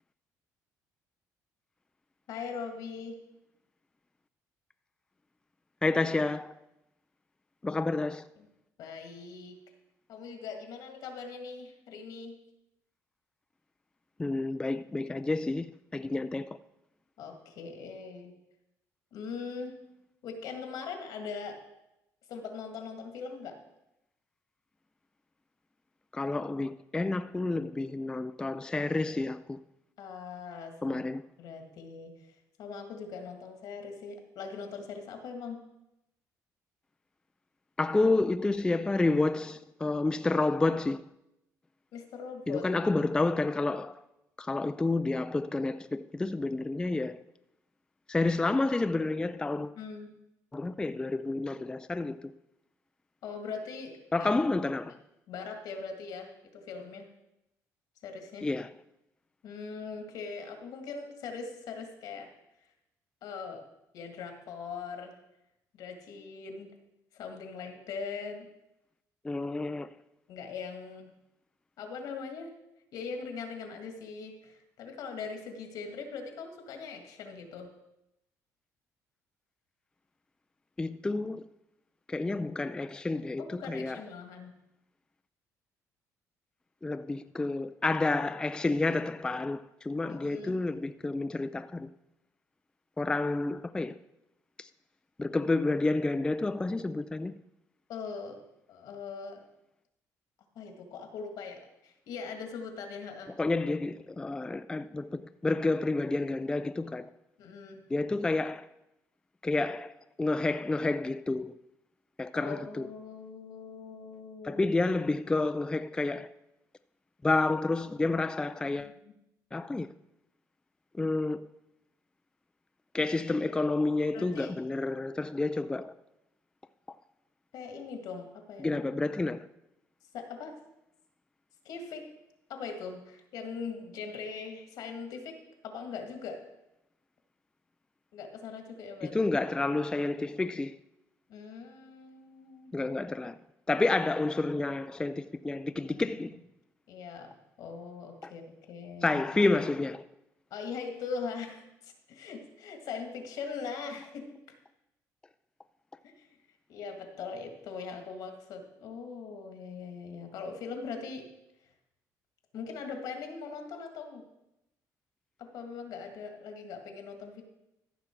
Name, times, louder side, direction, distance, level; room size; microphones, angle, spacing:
voice 1, 2.3-3.2 8.4-8.5 8.8-9.6 10.1-12.4 17.2-18.3 19.1-19.8 20.2-21.6 22.3-23.6 30.0-31.0 31.4-35.6 41.9-42.7 49.8-50.1 53.2-54.3 55.3-57.1 58.0-58.5 59.4-62.3 63.2-63.6 63.9-65.2 65.8-66.7 67.1-68.5 70.3-71.1 71.8-72.5 72.9-77.7 83.4-84.5 90.1-90.6 97.9-98.4 98.7-99.4 100.6-103.4 107.4-107.8 112.3-114.7 118.8-119.1 124.1-124.5 127.5-128.9 130.1-130.6 131.7-132.1 132.5-135.4 135.6-136.4 138.1-139.2 141.3-142.8 145.8-146.1 146.9-149.2 150.5-154.6 156.0-156.3 156.7-161.3 162.5-164.2 165.4-167.4, left 5 dB, 75° left, 1.8 m, -41 dB
voice 2, 5.8-6.5 7.6-8.3 14.2-16.5 26.1-29.6 30.8-31.2 37.8-41.0 42.5-44.0 44.4-47.2 48.1-49.7 50.5-52.2 54.1-54.9 58.4-58.7 69.2-69.9 80.8-81.5 82.1-84.0 86.8-91.9 93.0-94.0 94.6-94.7 95.2-97.3 103.4-107.1 107.9-108.7 109.4-109.9 110.2-111.5 112.2-112.9 114.4-116.3 117.2-118.9 119.5-119.9 120.9-121.4 122.9-125.9 128.6-129.5 139.1-140.8 142.7-143.4 143.7-146.3 149.0-150.1, left 2 dB, 10° left, 0.3 m, -29 dB
14.0 x 5.7 x 4.5 m
cardioid pair, 95°, 7 cm